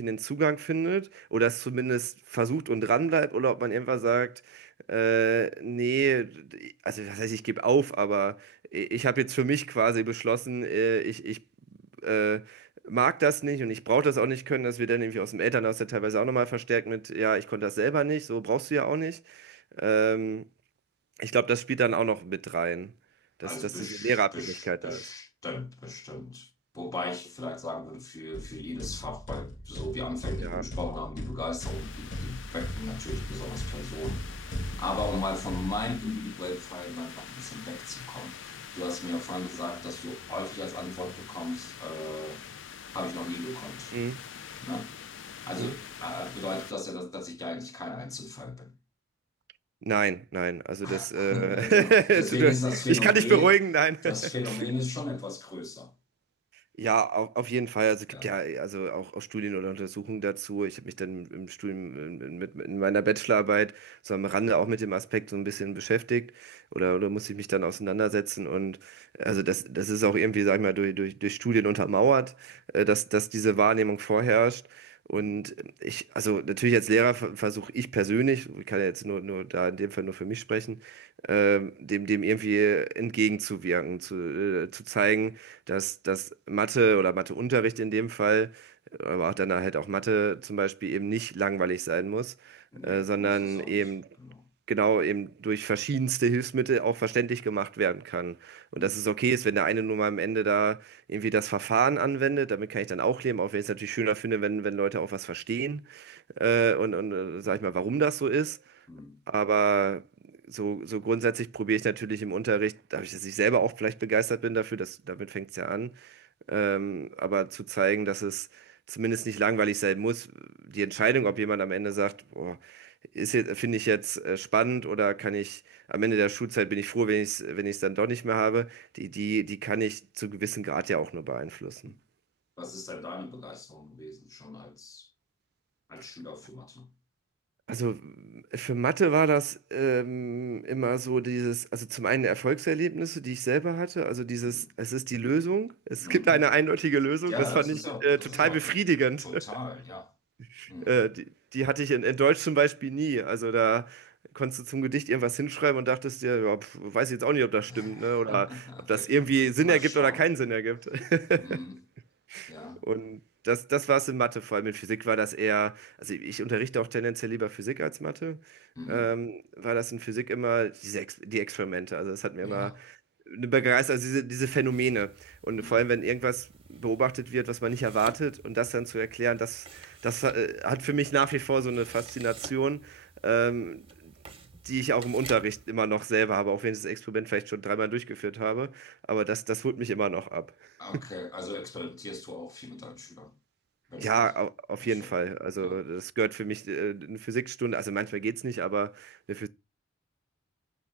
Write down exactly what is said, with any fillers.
einen Zugang findet oder es zumindest versucht und dranbleibt oder ob man einfach sagt, äh, nee, also was heißt, ich gebe auf, aber ich habe jetzt für mich quasi beschlossen, äh, ich, ich äh, mag das nicht und ich brauche das auch nicht können, dass wir dann irgendwie aus dem Elternhaus ja teilweise auch nochmal verstärkt mit, ja, ich konnte das selber nicht, so brauchst du ja auch nicht. Ähm, ich glaube, das spielt dann auch noch mit rein, dass, also dass diese Lehrerabhängigkeit da ist. Bestimmt, bestimmt. Wobei ich vielleicht sagen würde, für, für jedes Fach, weil so wie anfänglich ja. gesprochen haben, die Begeisterung, die, die wecken natürlich besonders Personen. Aber um mal von meinem individuellen Fall mal noch ein bisschen wegzukommen. Du hast mir ja vorhin gesagt, dass du häufig als Antwort bekommst, äh, habe ich noch nie gekonnt. Mhm. Ne? Also äh, bedeutet das ja, dass, dass ich da eigentlich kein Einzelfall bin. Nein, nein, also das, äh, Deswegen ist das Phänomen, ich kann dich beruhigen, nein. Das Phänomen ist schon etwas größer. Ja, auf, auf jeden Fall. Also es gibt ja, ja also auch, auch Studien oder Untersuchungen dazu. Ich habe mich dann im Studium in, mit, in meiner Bachelorarbeit so am Rande auch mit dem Aspekt so ein bisschen beschäftigt oder, oder musste ich mich dann auseinandersetzen und also das, das ist auch irgendwie, sag ich mal, durch, durch, durch Studien untermauert, dass, dass diese Wahrnehmung vorherrscht. Und ich, also natürlich als Lehrer versuche ich persönlich, ich kann ja jetzt nur, nur da in dem Fall nur für mich sprechen, ähm, dem, dem irgendwie entgegenzuwirken, zu, äh, zu zeigen, dass, dass Mathe oder Matheunterricht in dem Fall, aber auch dann halt auch Mathe zum Beispiel eben nicht langweilig sein muss, äh, sondern eben genau eben durch verschiedenste Hilfsmittel auch verständlich gemacht werden kann. Und dass es okay ist, wenn der eine nur mal am Ende da irgendwie das Verfahren anwendet, damit kann ich dann auch leben, auch wenn ich es natürlich schöner finde, wenn, wenn Leute auch was verstehen äh, und, und äh, sag ich mal, warum das so ist. Aber so, so grundsätzlich probiere ich natürlich im Unterricht, dadurch, dass ich selber auch vielleicht begeistert bin dafür, dass, damit fängt es ja an, ähm, aber zu zeigen, dass es zumindest nicht langweilig sein muss. Die Entscheidung, ob jemand am Ende sagt, boah, ist jetzt, finde ich jetzt äh, spannend oder kann ich am Ende der Schulzeit bin ich froh, wenn ich es wenn ich es dann doch nicht mehr habe, die, die, die kann ich zu gewissem Grad ja auch nur beeinflussen. Was ist denn deine Begeisterung gewesen, schon als, als Schüler für Mathe? Also für Mathe war das ähm, immer so dieses, also zum einen Erfolgserlebnisse, die ich selber hatte, also dieses, es ist die Lösung, es gibt eine eindeutige Lösung, ja, das fand ich ja, äh, total ja befriedigend. Total, ja. Mhm. äh, die, die hatte ich in, in Deutsch zum Beispiel nie, also da konntest du zum Gedicht irgendwas hinschreiben und dachtest dir, ja, pf, weiß ich jetzt auch nicht, ob das stimmt, ne? Oder ob das irgendwie Sinn ergibt oder keinen Sinn ergibt. Mhm. Ja. Und das, das war es in Mathe, vor allem in Physik war das eher, also ich unterrichte auch tendenziell lieber Physik als Mathe, mhm. ähm, war das in Physik immer diese Ex die Experimente, also das hat mir ja. immer eine Begeisterung, also diese, diese Phänomene und vor allem, wenn irgendwas beobachtet wird, was man nicht erwartet und das dann zu erklären, das, das hat für mich nach wie vor so eine Faszination, ähm, die ich auch im Unterricht immer noch selber habe, auch wenn ich das Experiment vielleicht schon dreimal durchgeführt habe, aber das, das holt mich immer noch ab. Okay, also experimentierst du auch viel mit deinen Schülern? Ja, auf jeden Fall. Also das gehört für mich äh, eine Physikstunde, also manchmal geht es nicht, aber eine Physik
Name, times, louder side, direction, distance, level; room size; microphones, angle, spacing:
voice 1, 0.0-11.4 12.0-20.4 21.2-22.9 23.4-23.5 23.8-25.0 30.4-30.6 43.9-44.2 45.6-45.7 49.9-52.5 52.9-54.1 56.8-88.7 89.0-94.1 94.7-108.6 109.3-110.0 110.5-115.9 116.5-118.5 118.9-120.3 120.7-122.9 123.1-125.6 125.9-131.8 137.7-149.4 150.5-151.2 151.5-154.0 154.3-161.6 162.3-162.5 162.9-163.2 163.4-168.4 168.9-172.7 173.3-184.1 184.7-190.5 194.0-199.5, right 6 dB, 55° right, 0.4 m, -27 dB
voice 2, 23.4-26.5 26.7-42.4 42.9-44.0 44.6-44.9 45.5-48.7 50.8-53.5 54.0-55.9 58.1-58.3 75.1-75.4 92.7-94.5 98.7-98.9 107.4-107.6 108.9-109.2 131.8-131.9 132.6-135.1 135.9-136.9 144.4-144.7 146.0-146.4 147.3-148.7 149.2-150.1 150.7-151.1 157.7-159.1 159.4-160.2 161.4-161.8 162.5-162.9 168.8-169.1 172.4-172.7 175.6-175.8 190.8-193.3 193.9-194.3 194.8-195.1 195.6-195.8, left 2 dB, 20° left, 0.7 m, -37 dB
sound 1, 28.3-36.3, equal, 40° left, 1.2 m, -38 dB
sound 2, 31.6-46.7, left 7 dB, 80° left, 0.6 m, -45 dB
sound 3, 174.4-185.7, right 4 dB, 30° right, 0.8 m, -50 dB
6.9 x 2.8 x 5.7 m
head